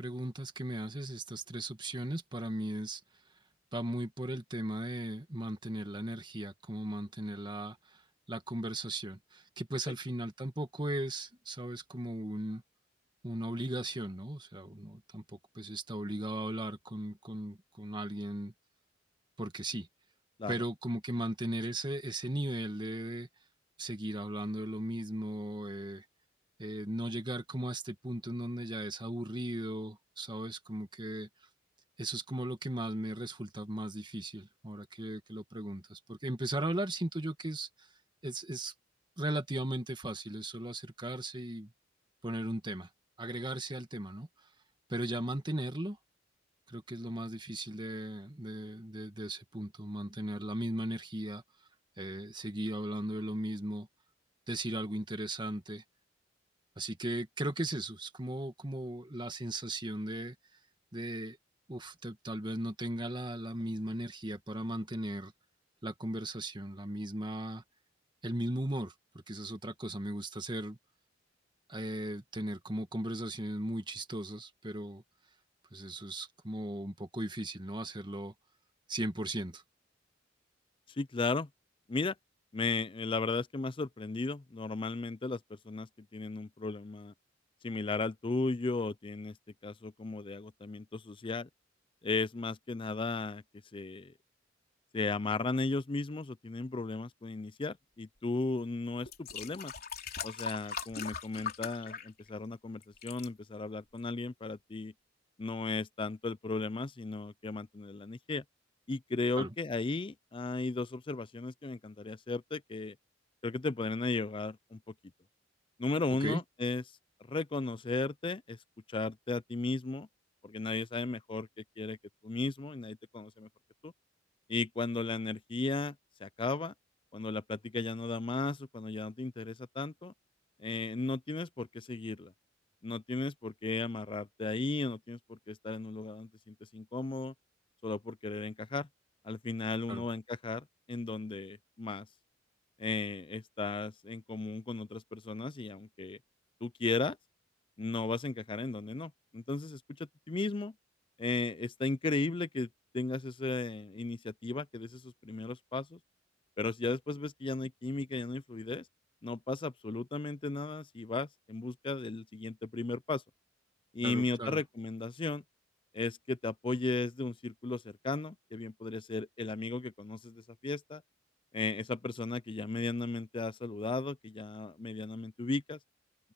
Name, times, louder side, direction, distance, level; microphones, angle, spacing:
voice 1, 0.0-3.0 3.7-12.6 13.2-18.5 19.4-19.9 20.5-23.3 23.8-26.1 26.6-31.3 32.0-37.9 38.2-38.7 39.2-41.7 42.2-42.9 43.2-44.5 44.9-46.0 46.7-51.4 52.0-53.9 54.5-55.8 56.8-60.6 60.9-61.4 61.7-65.3 65.8-67.6 68.2-68.9 69.3-70.8 71.7-75.0 75.7-78.3 78.9-79.6 109.4-109.5 116.2-116.4 139.9-140.0 164.0-164.6, right 1 dB, 25° right, 1.7 m, -37 dB
voice 2, 80.9-81.5 81.9-82.2 82.5-85.4 85.7-87.1 87.6-89.4 89.6-91.5 92.0-93.4 93.7-94.1 94.9-99.7 100.2-104.9 105.4-108.4 108.9-113.0 113.4-114.8 115.8-116.8 117.3-118.6 118.9-120.1 120.4-121.5 121.8-122.0 122.2-123.5 123.8-123.9 124.5-125.9 126.2-126.7 127.1-130.1 130.6-132.3 132.8-137.3 137.8-138.9 139.2-142.1 142.8-146.2 146.6-147.2 147.8-150.7 151.2-152.7 152.9-156.0 156.6-158.9 159.2-163.2 163.9-165.4 165.9-171.0 171.5-175.8, left 3 dB, 25° left, 0.5 m, -35 dB
sound 1, 98.4-98.5 99.0-102.5 102.8-103.3 104.0-104.1, left 6 dB, 55° left, 3.5 m, -41 dB
head